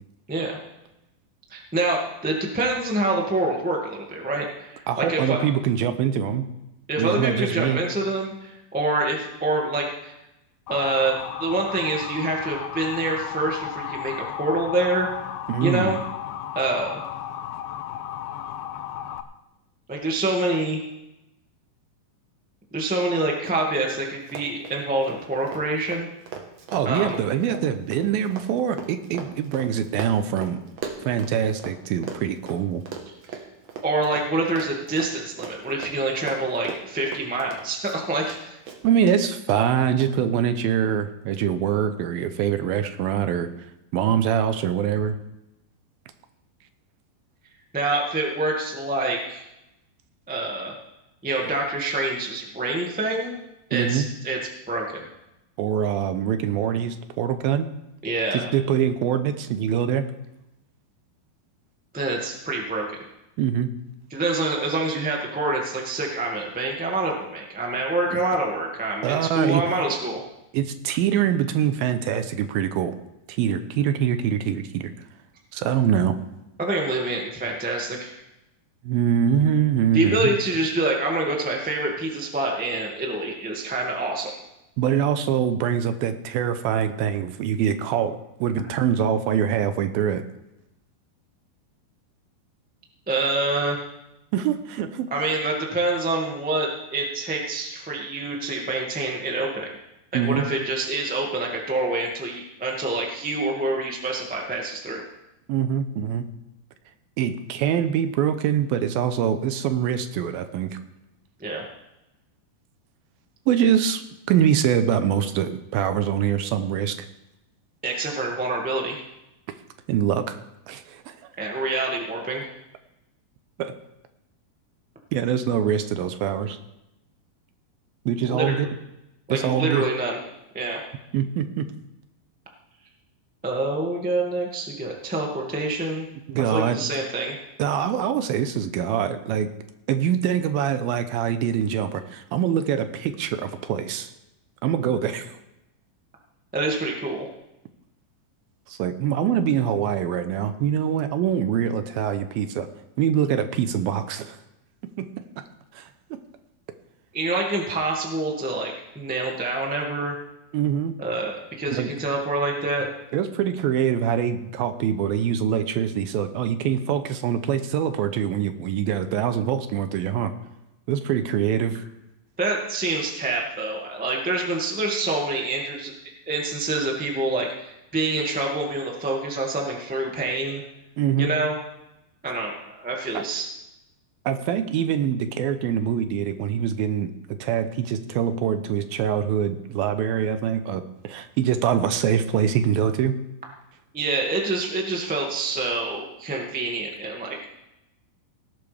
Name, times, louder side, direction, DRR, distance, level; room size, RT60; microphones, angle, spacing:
voice 1, 1.5-5.4 6.9-10.2 10.7-15.1 15.6-16.0 16.5-17.0 19.9-20.8 22.7-26.1 26.8-27.2 33.3-33.4 33.8-38.6 47.7-49.4 50.3-50.7 51.2-53.3 53.7-54.4 54.7-55.0 58.0-58.5 61.9-63.0 64.1-70.2 76.6-78.2 79.9-84.4 93.1-93.8 95.1-99.7 100.1-105.0 111.4-111.6 117.8-119.0 121.4-122.4 128.2-128.7 129.3-130.2 130.5-130.8 133.4-136.1 136.4-137.4 146.5-147.3 157.1-160.2 161.0-162.9 172.4-180.6 181.2-181.5 182.2-183.5 193.9-197.5, right 2 dB, 10° right, -1 dB, 0.4 m, -26 dB
voice 2, 4.9-6.5 7.0-7.8 15.5-16.0 26.7-30.6 31.0-32.8 38.8-43.5 43.9-45.2 53.7-54.1 55.6-57.7 58.3-60.1 63.4-63.7 68.1-68.2 69.0-69.6 70.5-73.0 73.3-74.9 75.5-76.2 78.8-80.4 84.8-90.2 94.3-95.1 100.1-100.5 105.5-106.3 107.2-110.8 113.5-114.0 114.3-117.0 119.9-120.4 120.7-121.2 123.6-123.7 125.1-126.6 128.1-128.7 129.3-129.9 131.1-131.7 136.3-136.8 137.6-139.5 139.9-144.1 144.6-145.3 148.7-152.7 153.0-154.4 155.0-155.1 155.4-155.5 155.7-155.8 156.1-156.2 160.5-161.0 161.7-161.9 163.1-170.3 170.9-171.8 181.0-181.3 183.1-183.2 184.3-187.1 187.4-193.2, right 9 dB, 80° right, 9 dB, 2.5 m, -24 dB
Motor vehicle (road) / Siren, 10.7-19.2, left 11 dB, 80° left, 2.5 m, -34 dB
Run, 23.4-23.5 23.8-23.9 24.2-31.7 32.0-38.4 38.7-39.2 39.5-39.6 40.0-40.1, right 6 dB, 55° right, 2.3 m, -37 dB
18.0 x 12.0 x 3.5 m, 0.90 s
omnidirectional pair, 4.4 m